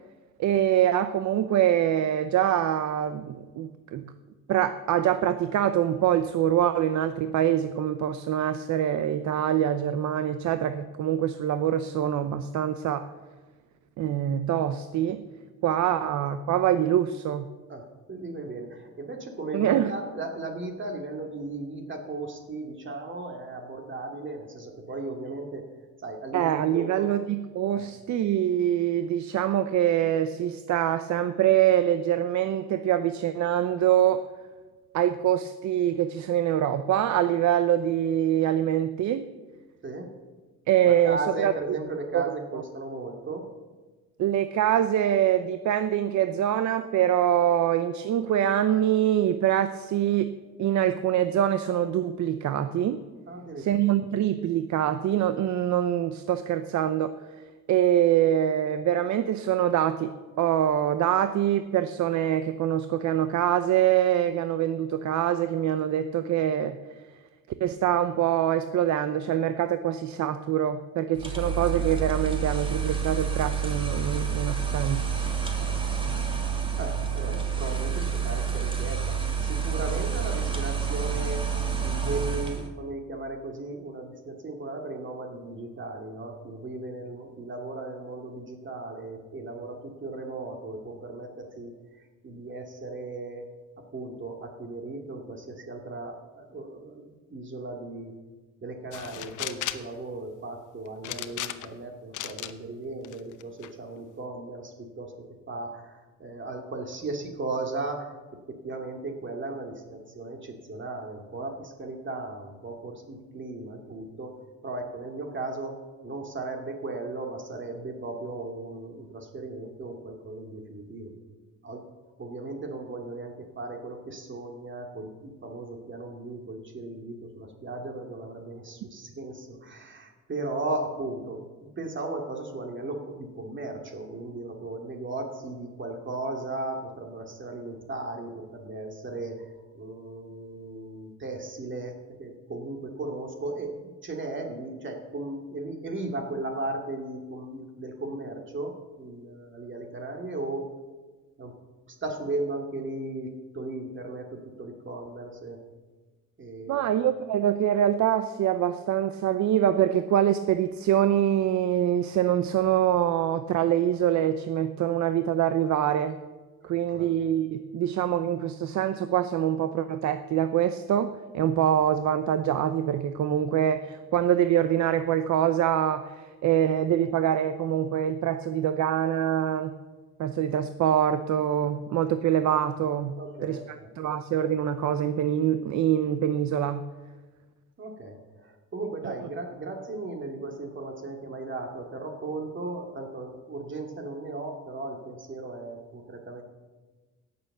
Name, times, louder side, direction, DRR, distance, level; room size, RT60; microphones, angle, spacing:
voice 1, 0.4-4.0 4.5-13.1 14.0-15.2 15.6-17.5 19.5-19.9 26.3-34.2 34.9-39.3 40.7-41.5 42.1-42.6 44.2-53.0 53.6-57.1 57.7-60.1 60.4-66.8 67.6-75.1 156.7-166.1 166.6-179.7 180.2-183.1 183.4-186.8 189.0-189.1, right 11 dB, 70° right, 11 dB, 0.7 m, -24 dB
voice 2, 17.7-27.1 27.7-27.9 39.8-40.1 40.8-43.5 53.3-53.9 74.9-75.0 75.6-75.8 76.8-81.5 81.8-93.4 93.9-98.1 98.6-114.3 114.6-115.8 116.0-121.1 121.6-121.8 122.2-150.7 151.4-151.5 151.9-155.6 156.4-156.9 166.9-167.1 182.1-182.2 183.2-183.9 187.8-196.4, right 2 dB, 40° right, 3 dB, 2.7 m, -36 dB
sound 1, 71.2-82.7, right 7 dB, 15° right, 2.2 m, -29 dB
sound 2, 98.9-99.9 101.0-101.8 102.1-102.5 103.0-103.7, left 12 dB, 80° left, 0.9 m, -35 dB
17.5 x 7.0 x 6.8 m, 1.3 s
cardioid pair, 90°, 30 cm